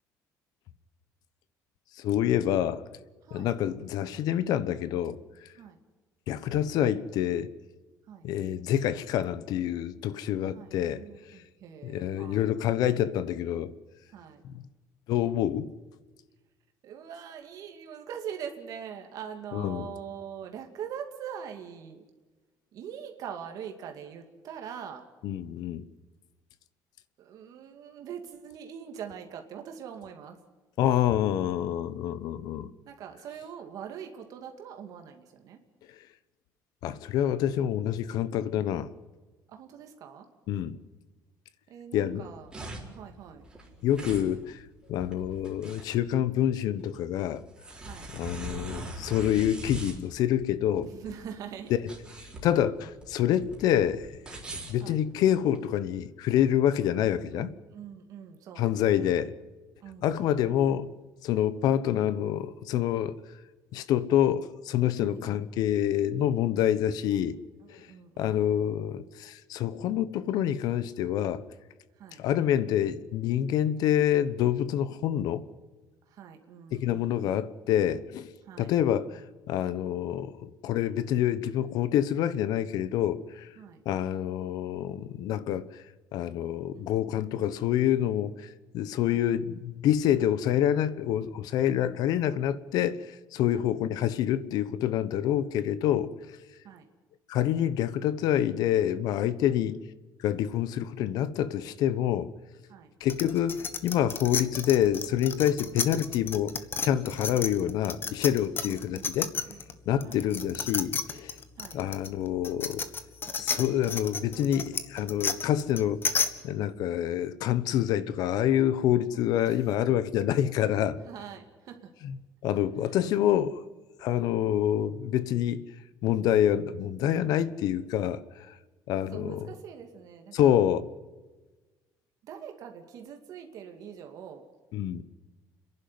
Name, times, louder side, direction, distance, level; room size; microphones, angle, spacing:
voice 1, 2.0-2.8 3.3-5.2 6.3-7.5 8.2-11.0 11.3-11.4 11.8-13.7 15.1-15.7 19.5-19.9 25.2-25.8 30.8-32.7 36.8-38.9 40.5-40.8 41.9-42.2 43.8-44.6 44.9-47.4 48.1-50.9 52.4-54.1 54.7-57.5 58.6-59.3 60.0-60.9 61.2-63.1 63.7-67.4 67.7-67.9 68.2-71.4 72.2-75.4 76.7-78.3 78.6-79.2 79.5-83.5 83.8-85.7 86.1-96.1 97.3-99.8 100.2-102.3 103.0-106.5 106.8-109.3 109.9-111.3 111.7-112.8 113.4-121.0 122.0-122.2 122.4-123.6 124.0-125.6 126.0-128.2 128.5-128.6 128.9-129.4 130.3-130.8 134.7-135.0, left 11 dB, 70° left, 1.1 m, -27 dB
voice 2, 10.5-12.5 14.1-14.4 16.8-22.0 22.7-25.0 27.2-30.4 32.8-35.6 39.5-40.3 41.7-42.5 42.9-43.4 47.8-48.2 50.8-51.7 54.8-55.0 57.3-59.1 59.8-60.5 65.0-65.2 67.1-67.3 67.6-68.7 72.0-72.2 76.1-77.4 78.4-78.7 83.6-83.8 86.7-86.9 89.1-89.2 93.5-93.7 95.3-95.4 96.6-96.9 102.7-102.9 108.6-109.6 110.0-110.2 111.6-111.8 119.1-119.7 121.0-121.9 122.8-123.0 129.1-130.6 132.2-134.5, right 8 dB, 60° right, 2.3 m, -43 dB
sound 1, 42.1-55.6, right 2 dB, 10° right, 4.3 m, -42 dB
sound 2, 103.1-109.7 110.0-116.3, left 6 dB, 30° left, 1.5 m, -31 dB
30.0 x 11.5 x 9.6 m
cardioid pair, 140°, 7 cm